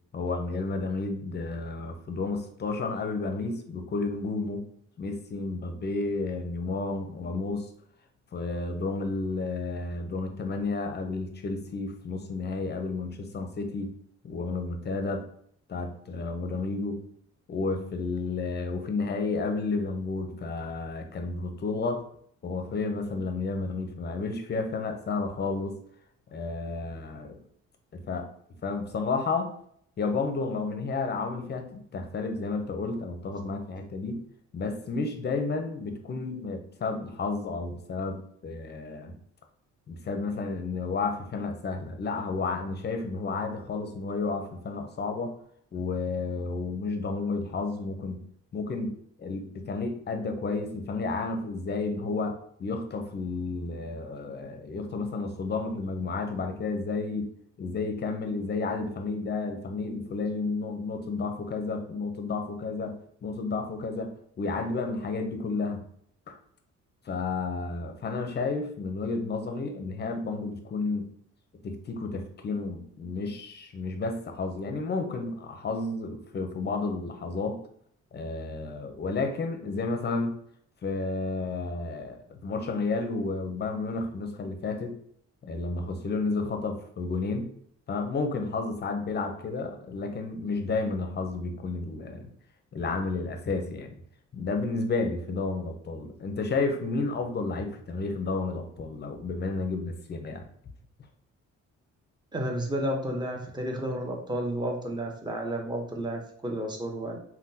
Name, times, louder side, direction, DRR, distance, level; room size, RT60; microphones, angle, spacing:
voice 1, 0.1-4.6 5.0-7.7 8.3-13.9 14.2-15.3 15.7-17.0 17.5-22.0 22.4-25.8 26.3-27.4 27.9-28.3 28.6-29.5 30.0-34.3 34.5-39.2 39.9-45.3 45.7-48.2 48.5-48.9 49.2-57.3 57.6-65.8 66.3-66.4 67.1-71.1 71.6-77.6 78.1-80.4 80.8-85.0 85.4-87.5 87.9-92.3 92.7-93.9 94.3-100.5, left 3 dB, 35° left, 5 dB, 0.6 m, -31 dB
voice 2, 102.3-107.2, right 1 dB, 15° right, 1 dB, 0.7 m, -31 dB
3.6 x 2.2 x 2.7 m, 0.66 s
cardioid pair, 90°, 30 cm